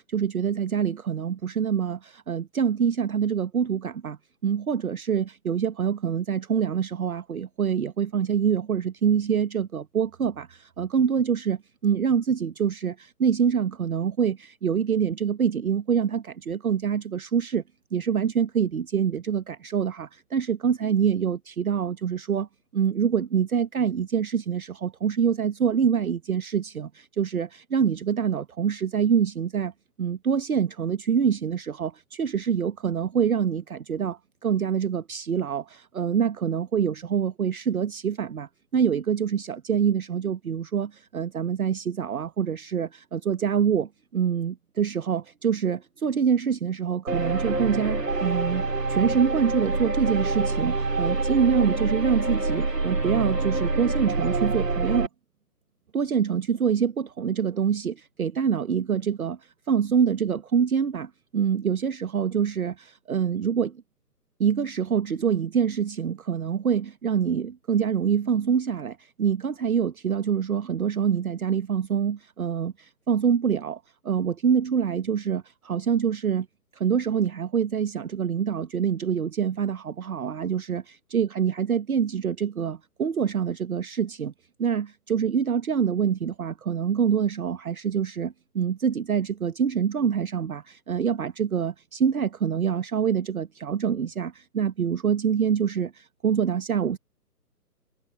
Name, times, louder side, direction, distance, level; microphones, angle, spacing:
voice 1, 0.0-17.6 17.9-22.5 22.7-29.7 30.0-55.1 55.9-63.8 64.4-76.5 76.7-84.3 84.6-97.0, right 7 dB, 60° right, 1.0 m, -25 dB
sound 1, 47.1-55.1, right 3 dB, 80° right, 3.7 m, -26 dB
figure-of-eight pair, 140°, 48 cm